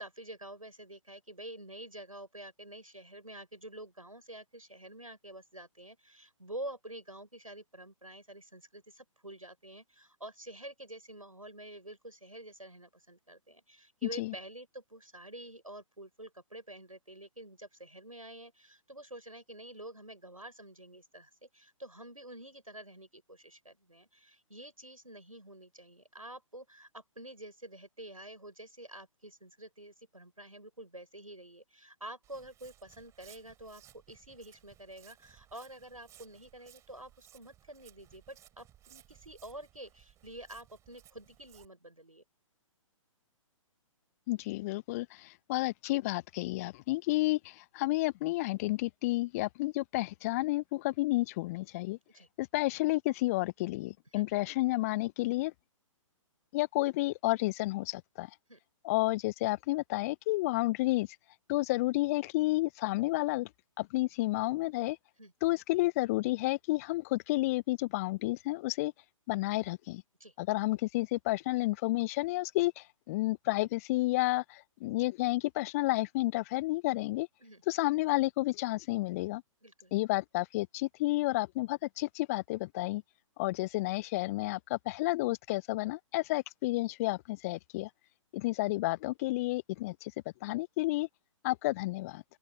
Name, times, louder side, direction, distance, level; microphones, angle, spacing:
voice 1, 0.0-33.8 34.1-42.2 52.1-52.3 54.1-54.2 58.5-58.6 65.2-65.3 70.2-70.3 77.4-77.6 79.6-79.9, right 1 dB, 90° right, 7.3 m, -48 dB
Walk footsteps, 32.2-41.6, right 12 dB, 15° right, 3.9 m, -60 dB
voice 2, 44.3-52.0 52.4-55.5 56.5-58.3 58.8-61.1 61.5-63.5 63.8-65.0 65.4-68.9 69.3-70.0 70.4-77.3 77.7-79.4 79.9-83.0 83.4-87.9 88.3-90.1 90.4-91.1 91.4-92.2, left 20 dB, 25° left, 0.7 m, -31 dB
figure-of-eight pair, 125°, 17 cm